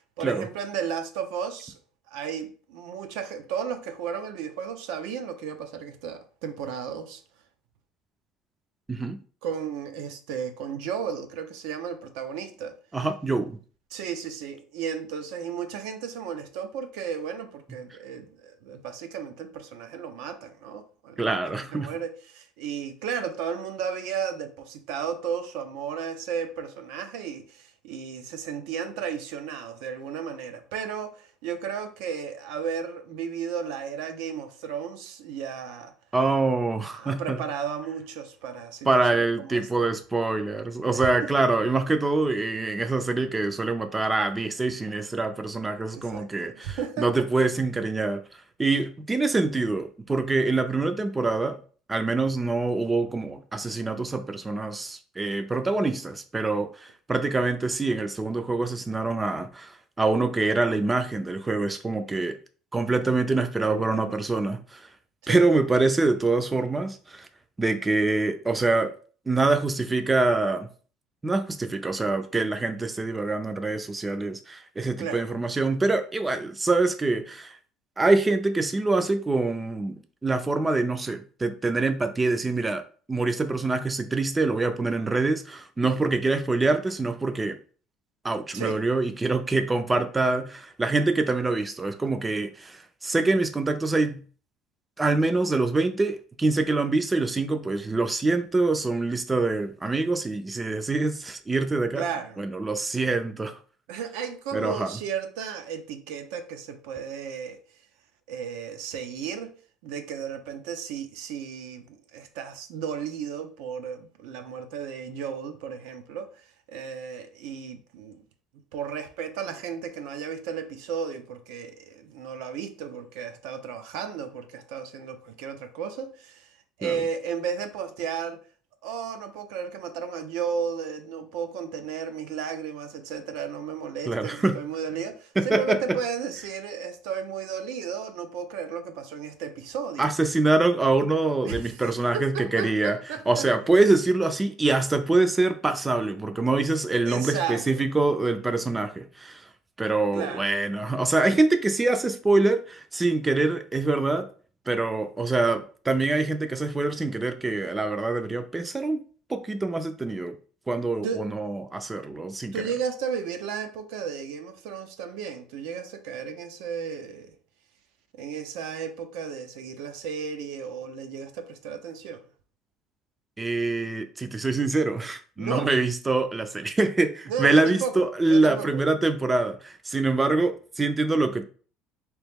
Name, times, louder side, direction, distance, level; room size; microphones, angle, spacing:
voice 1, 0.2-1.8 2.1-7.2 9.4-12.7 13.9-21.2 21.7-35.9 36.9-38.9 39.4-39.9 40.9-41.3 45.9-47.3 63.7-64.2 65.2-65.5 75.0-75.3 88.5-88.8 101.9-102.4 103.9-107.6 108.3-109.5 109.8-118.2 118.7-126.5 126.8-128.4 128.8-140.1 141.4-143.5 147.0-147.8 150.1-150.5 161.0-161.3 162.5-167.3 168.2-172.2 175.4-175.7 177.3-178.8, right 7 dB, 85° right, 0.6 m, -34 dB
voice 2, 12.9-13.6 21.2-21.9 36.1-37.4 38.9-48.2 48.6-51.6 51.9-62.3 62.7-64.8 65.3-67.3 67.6-68.9 69.3-70.7 71.2-77.6 78.0-82.8 83.1-87.6 88.2-94.2 95.0-102.1 102.4-103.5 104.5-104.9 126.8-126.9 134.1-134.6 135.4-135.8 140.0-143.0 143.3-149.4 149.8-154.3 154.7-159.0 159.3-160.3 160.7-162.6 173.4-181.4, right 3 dB, 15° right, 0.4 m, -25 dB
3.8 x 3.0 x 3.4 m
cardioid pair, 125°, 0 cm